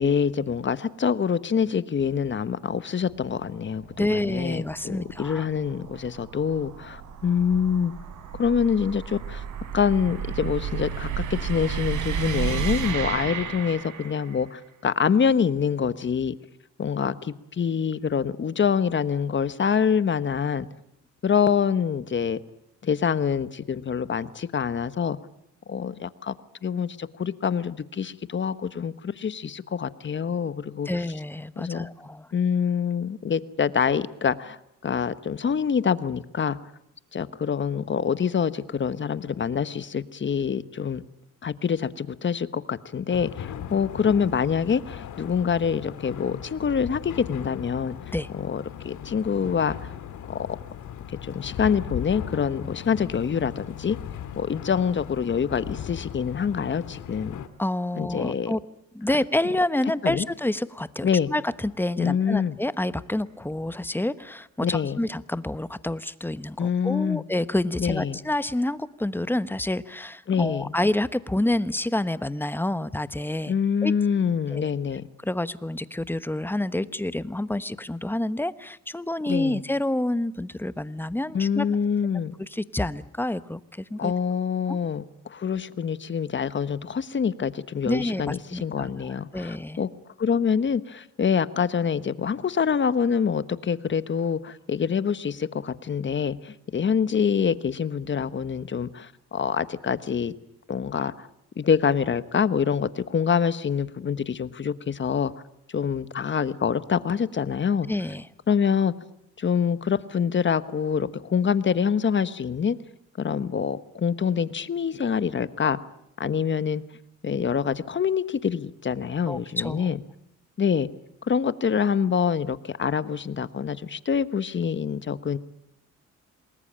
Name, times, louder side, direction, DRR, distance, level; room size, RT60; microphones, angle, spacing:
voice 1, 0.0-7.9 8.3-9.4 9.7-16.3 16.8-20.7 21.2-22.4 22.8-25.2 25.7-26.3 26.6-30.9 31.6-31.9 32.3-34.6 34.8-36.6 37.1-41.0 41.4-47.9 48.3-49.9 50.3-50.5 51.1-54.0 54.4-57.4 58.0-58.5 60.0-60.2 61.0-61.3 62.0-62.6 64.6-65.0 66.6-67.2 67.8-68.2 70.3-70.7 73.5-75.1 79.3-79.6 81.3-82.3 84.0-89.9 90.2-100.3 100.7-101.3 101.6-105.3 105.7-107.9 108.5-108.9 109.4-112.8 113.2-115.8 116.2-116.8 117.2-120.0 120.6-120.9 121.3-125.4, left 7 dB, 40° left, 14 dB, 1.2 m, -25 dB
sound 1, 3.0-14.4, right 8 dB, 80° right, 4.0 m, -33 dB
voice 2, 4.0-5.5 30.8-32.3 48.1-48.3 57.6-58.6 58.9-73.5 73.8-73.9 74.5-74.7 75.2-81.7 82.4-84.1 84.7-84.8 87.8-89.8 107.9-108.2 119.3-119.9, left 1 dB, 5° left, 14 dB, 1.1 m, -28 dB
sound 2, 43.1-57.5, left 9 dB, 75° left, 2.2 m, -38 dB
27.5 x 20.5 x 8.9 m, 0.80 s
cardioid pair, 90°, 30 cm